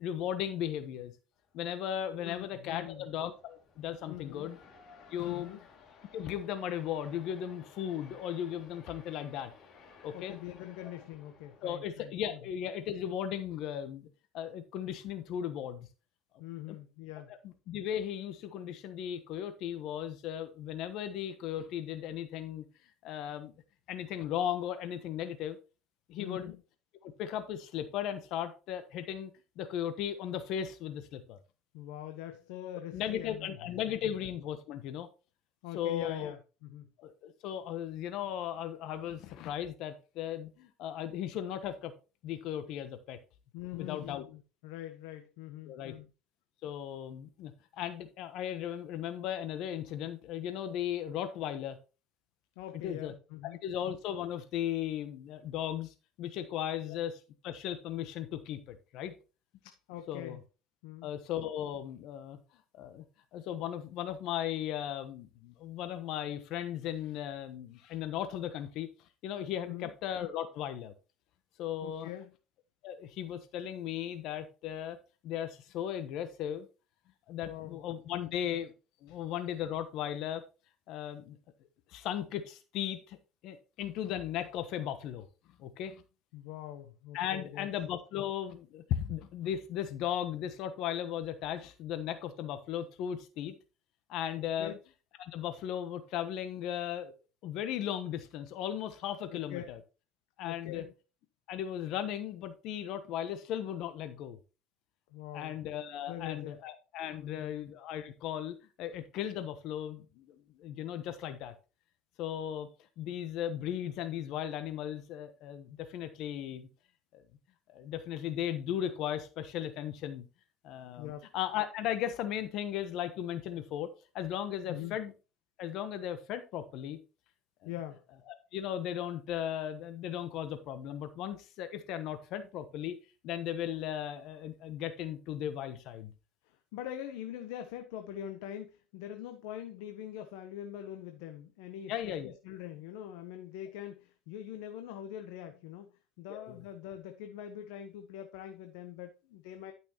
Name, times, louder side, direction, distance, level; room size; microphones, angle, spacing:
voice 1, 0.0-1.1 1.5-4.6 5.1-5.5 6.1-9.5 10.0-10.3 11.6-14.1 14.3-15.9 16.7-16.8 17.4-22.6 23.0-23.5 23.9-25.6 26.1-26.5 27.0-29.3 29.6-31.4 32.9-35.1 35.7-36.3 37.0-41.9 42.2-43.2 43.8-44.2 45.7-45.9 46.6-51.8 52.8-53.1 53.4-57.1 57.4-59.1 60.1-60.4 61.0-62.4 62.8-63.0 63.3-68.9 69.2-70.9 71.6-72.1 72.8-75.0 75.2-76.7 77.3-78.7 79.0-80.4 80.9-81.4 81.9-83.2 83.4-85.3 85.6-86.0 87.1-93.5 94.1-94.7 95.2-97.1 97.4-99.8 100.4-100.8 101.5-104.4 105.3-111.5 112.2-112.7 113.0-116.7 117.1-117.2 117.7-120.2 120.6-125.1 125.6-127.0 128.3-133.0 133.2-136.1 141.9-142.3 146.3-146.6, left 10 dB, 65° left, 1.1 m, -36 dB
sound 1, 1.4-11.8, left 5 dB, 45° left, 2.6 m, -58 dB
voice 2, 2.1-3.1 4.1-4.5 5.2-5.6 10.1-12.4 16.4-17.3 26.2-26.6 31.7-34.1 35.6-36.9 43.5-46.1 52.6-53.6 56.8-57.0 59.6-60.4 60.8-61.1 69.6-69.9 71.8-72.3 77.4-78.3 79.1-79.2 86.3-87.7 94.6-94.8 99.3-99.7 100.4-100.9 105.1-105.6 106.1-106.6 107.1-107.5 120.9-121.3 124.7-125.0 127.6-128.0 136.4-149.7, left 12 dB, 85° left, 1.1 m, -43 dB
12.0 x 6.1 x 3.1 m
supercardioid pair, 110°, 0 cm